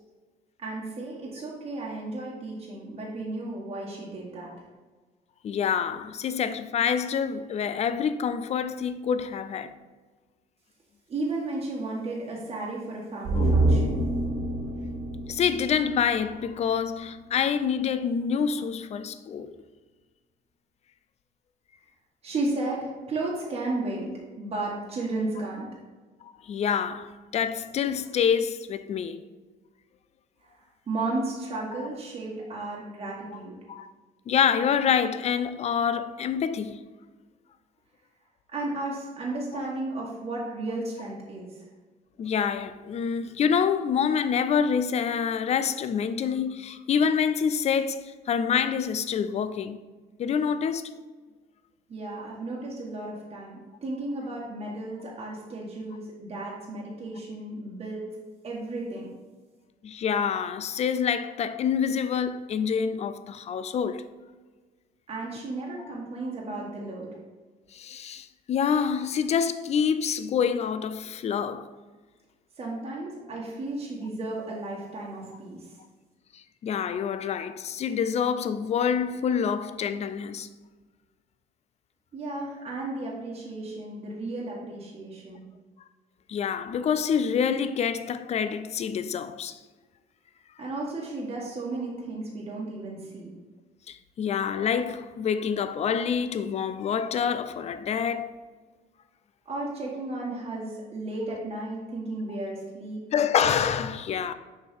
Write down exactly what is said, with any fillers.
and say, "It's okay, I enjoy teaching," but we knew why she did that. Yeah, she sacrificed every comfort she could have had. Even when she wanted a sari for a family function. She didn't buy it because I needed new shoes for school. She said, "Clothes can wait, but children's can't." Yeah, that still stays with me. Mom's struggle shaped our gratitude. Yeah, you're right, and or empathy. And our s- understanding of what real strength is. Yeah, yeah. Mm, you know, mom never res- uh, rest mentally, even when she says her mind is still working. Did you notice? Yeah, I've noticed a lot of time thinking about medals, our schedules, dad's medication, bills, everything. Yeah, she's like the invisible engine of the household. And she never complains about the load. Yeah, she just keeps going out of love. Sometimes I feel she deserves a lifetime of peace. Yeah, you are right. She deserves a world full of gentleness. Yeah, and the appreciation, the real appreciation. Yeah, because she really gets the credit she deserves. And also, she does so many things we don't even see. Yeah, like waking up early to warm water for a dad. Or checking on us late at night thinking we're asleep. Yeah.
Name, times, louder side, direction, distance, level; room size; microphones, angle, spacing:
voice 1, 0.6-4.5 11.1-14.0 22.2-24.1 24.4-25.7 30.5-33.6 38.5-41.6 51.9-58.1 58.4-59.1 65.1-67.1 72.6-75.8 82.1-85.4 90.6-93.3 99.4-103.0, right 2 dB, 35° right, 1.3 m, -34 dB
voice 2, 5.4-9.7 15.3-19.5 26.2-29.2 31.8-31.9 33.3-33.4 33.7-33.9 34.3-36.8 42.2-49.8 50.2-50.9 59.8-64.1 67.7-71.7 76.3-80.5 86.3-89.6 93.9-98.4 103.1-104.3, left 7 dB, 40° left, 0.4 m, -27 dB
sound 1, 13.2-16.6 16.9-17.0, right 2 dB, 60° right, 1.8 m, -26 dB
6.4 x 4.6 x 3.6 m
cardioid pair, 110°, 17 cm